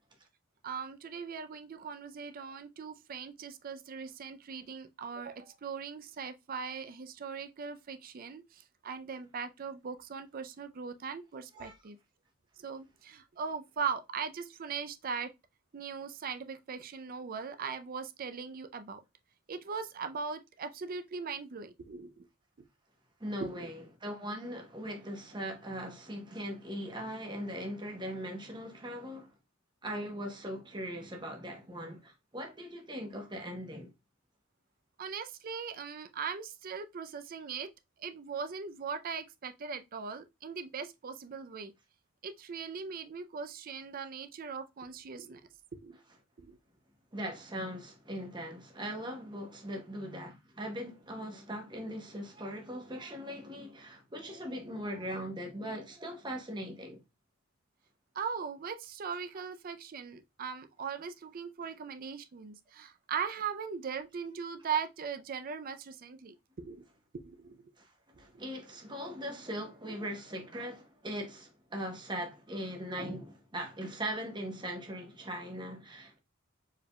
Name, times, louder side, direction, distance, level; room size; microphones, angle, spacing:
voice 1, 0.6-12.0 12.6-15.3 15.7-19.0 19.5-22.2 23.4-23.7 35.0-37.7 38.0-41.7 42.2-45.4 45.8-46.0 46.4-46.6 58.2-66.8 67.1-67.6, right 6 dB, 40° right, 0.4 m, -39 dB
voice 2, 23.2-29.3 29.8-33.9 47.1-57.0 67.8-76.2, equal, 20° right, 0.9 m, -40 dB
4.6 x 3.4 x 2.2 m
head